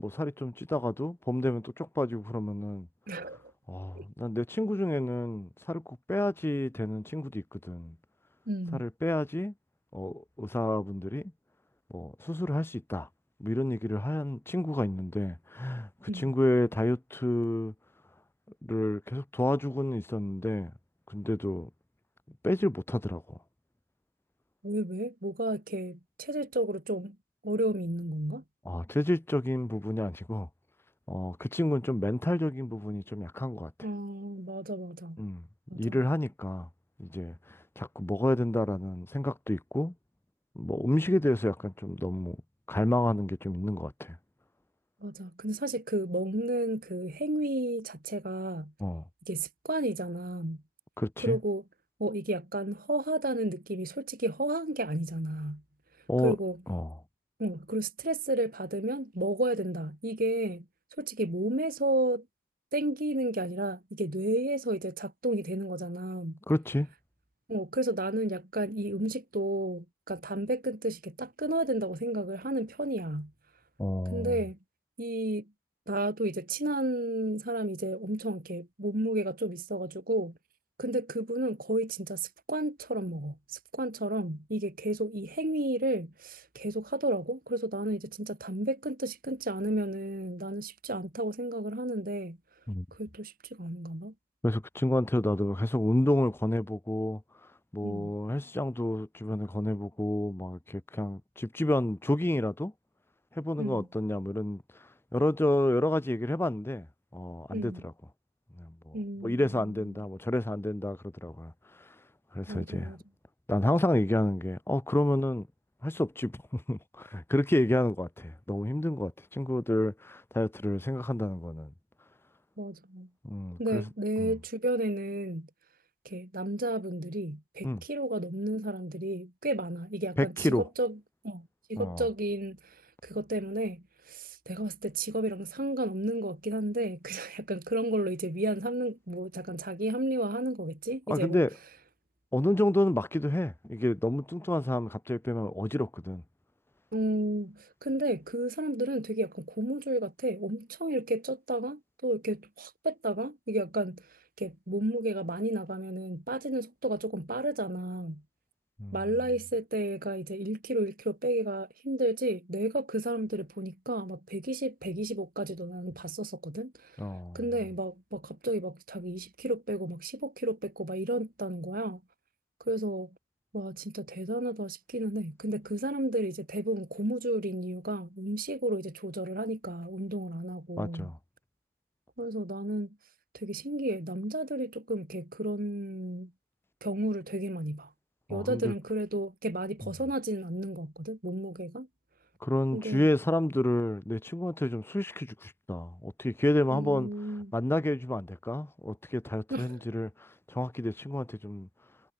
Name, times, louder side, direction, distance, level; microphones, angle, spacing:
voice 1, 0.0-2.9 3.7-8.0 8.7-9.5 9.9-11.3 11.9-13.1 13.4-17.7 18.7-20.7 21.1-21.7 22.4-23.4 28.7-30.5 31.1-33.7 35.2-35.5 35.7-36.7 37.0-39.9 40.6-42.4 42.7-44.2 48.8-49.0 51.0-51.4 56.1-56.4 56.7-56.9 66.5-66.9 73.8-74.4 92.7-92.9 94.4-97.2 97.7-102.7 103.3-104.6 105.1-106.9 107.1-107.9 108.6-109.0 109.2-111.5 111.8-111.9 112.3-113.0 113.5-115.5 115.8-121.7 123.2-123.8 124.2-124.3 127.6-127.8 130.2-130.6 131.8-132.0 141.1-141.5 142.3-146.2 158.8-159.0 167.0-167.4 180.8-181.1 188.3-188.7 192.4-197.1 197.5-201.7, left 1 dB, 10° left, 0.5 m, -30 dB
voice 2, 3.1-3.5 3.9-4.0 8.5-8.8 16.1-16.3 24.6-27.2 27.4-28.4 33.8-35.2 35.7-36.0 45.0-48.7 49.3-50.6 51.2-51.6 52.0-55.6 56.2-56.6 57.4-60.6 61.0-62.2 62.7-66.4 67.5-73.3 74.1-74.6 75.0-75.5 75.9-80.3 80.8-92.4 92.9-94.1 97.8-98.1 103.6-103.9 107.5-107.8 108.9-109.4 112.5-113.0 122.6-123.1 123.6-125.5 126.0-131.0 131.2-132.7 133.0-141.4 146.9-154.0 154.4-158.2 158.9-167.0 167.3-172.0 172.7-173.1 173.5-181.1 182.2-182.9 183.3-186.3 186.8-187.9 188.3-191.9 192.7-193.1 196.7-197.5 199.5-199.8, right 1 dB, 45° right, 2.7 m, -32 dB
head